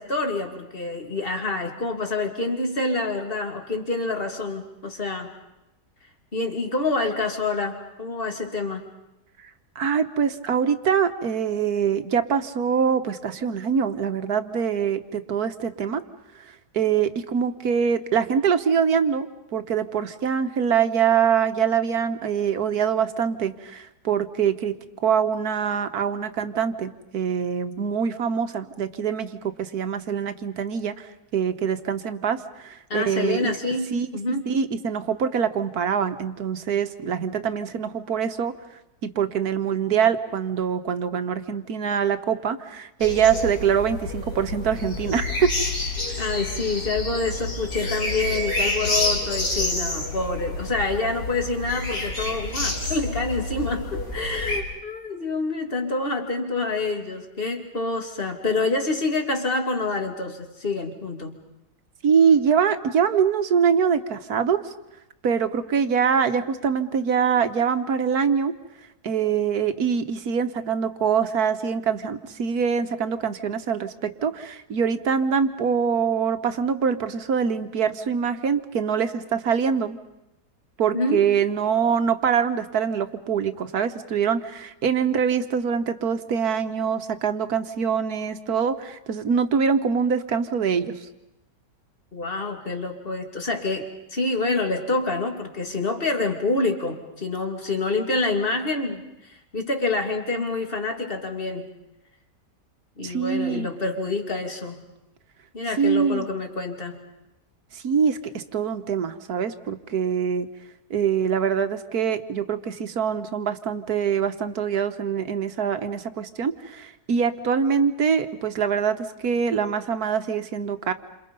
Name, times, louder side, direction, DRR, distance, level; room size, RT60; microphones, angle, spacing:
voice 1, 0.0-5.3 6.3-8.8 32.9-34.4 46.2-61.4 80.9-81.2 92.1-101.7 103.0-104.8 105.5-107.0, left 3 dB, 30° left, 4 dB, 2.8 m, -27 dB
voice 2, 9.7-16.0 16.7-33.6 33.9-34.1 34.5-38.5 39.0-45.5 62.0-64.6 65.2-68.5 69.0-80.0 80.8-90.9 103.0-103.7 105.8-106.3 107.7-110.5 110.9-120.9, right 7 dB, 65° right, 9 dB, 1.6 m, -24 dB
sound 1, 43.0-54.6, left 2 dB, 90° left, 4.8 m, -28 dB
29.0 x 27.5 x 5.4 m, 0.94 s
omnidirectional pair, 1.8 m